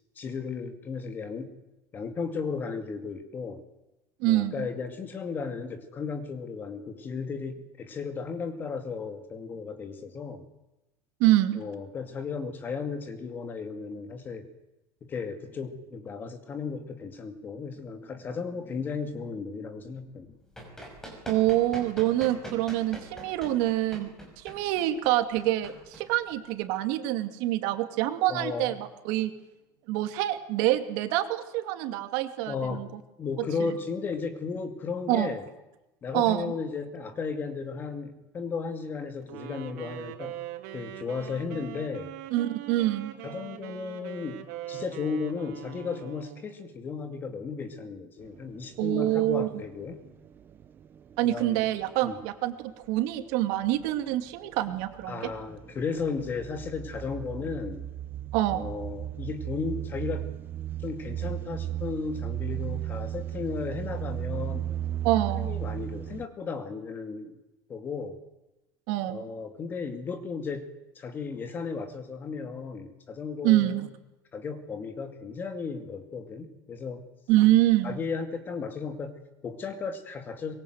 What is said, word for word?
지류를 통해서 이제 양, 양평 쪽으로 가는 길도 있고, 뭐 아까 음, 얘기한 춘천 가는 이제 북한강 쪽으로 가는 그 길들이 대체로 다 한강 따라서 자전거가 돼 있어서, 음, 뭐, 그러니까 자기가 뭐 자연을 즐기거나 이러면은 사실 이렇게 그쪽 나가서 타는 것도 괜찮고, 그래서 난 가- 자전거 굉장히 좋은 운동이라고 생각해요. 오, 너는 그러면은 취미로는 취미가 되게 시간이 되게 많이 드는 취미다. 그치? 한 번 할 때 어, 막 거의 뭐 세, 네, 네다섯 시간은 나가 있어야 되는 어, 거. 뭐, 그치? 그렇지. 근데 이제 그, 그런 어, 게, 나 같은 어, 경우는 이제 딱 아까 얘기한 대로 한, 편도 한 시간에서 두 시간 정도 하면 딱 그 좋아서 했는데, 음, 음. 자전거는 진짜 좋은 거는 자기가 정말 스케줄 조정하기가 너무 괜찮은 거지. 한 이십 분만 타고 오. 와도 되고, 아니, 그다음, 근데 약간, 음. 약간 또 돈이 좀 많이 드는 취미가 아니야, 그런 게? 아, 그래서 이제 사실은 자전거는, 어, 어, 이게 돈, 자기가 좀 괜찮다 싶은 장비로 다 세팅을 해나가면 어,꽤 많이 들어. 생각보다 많이 드는 거고, 어, 어, 근데 이것도 이제 자기 예산에 맞춰서 하면 자전거 음, 가격 범위가 굉장히 넓거든. 그래서 음. 자기한테 딱 맞춰서, 그러니까 복장까지 다 갖춰서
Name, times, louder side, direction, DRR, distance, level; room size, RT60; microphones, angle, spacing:
voice 1, 0.2-1.6 1.9-3.6 4.2-10.4 11.5-14.5 15.0-20.3 28.3-28.8 32.5-32.8 33.2-35.4 36.0-40.4 40.7-42.1 43.2-44.4 44.7-50.0 51.2-51.7 52.0-52.2 55.1-57.8 58.5-60.3 60.8-64.7 65.3-67.4 67.7-68.2 69.1-73.8 74.3-77.0 77.8-80.5, left 5 dB, 25° left, 8 dB, 2.3 m, -35 dB
voice 2, 4.2-4.7 11.2-11.6 21.3-29.3 29.9-32.9 33.6-33.8 35.1-35.3 36.1-36.5 42.3-43.1 48.8-49.6 51.2-52.5 52.9-55.2 58.3-58.7 65.0-65.5 68.9-69.2 73.4-73.9 77.3-78.0, right 15 dB, 65° right, 8 dB, 2.4 m, -26 dB
Run, 20.2-26.6, equal, 5° left, 5.5 m, -44 dB
Wind instrument woodwind instrument, 39.3-46.5, right 14 dB, 85° right, 3.2 m, -42 dB
sound 1, 48.2-48.5 48.8-51.9 53.8-54.0 54.7-66.3, right 11 dB, 25° right, 0.9 m, -35 dB
24.0 x 22.5 x 8.1 m, 0.98 s
cardioid pair, 175°, 8 cm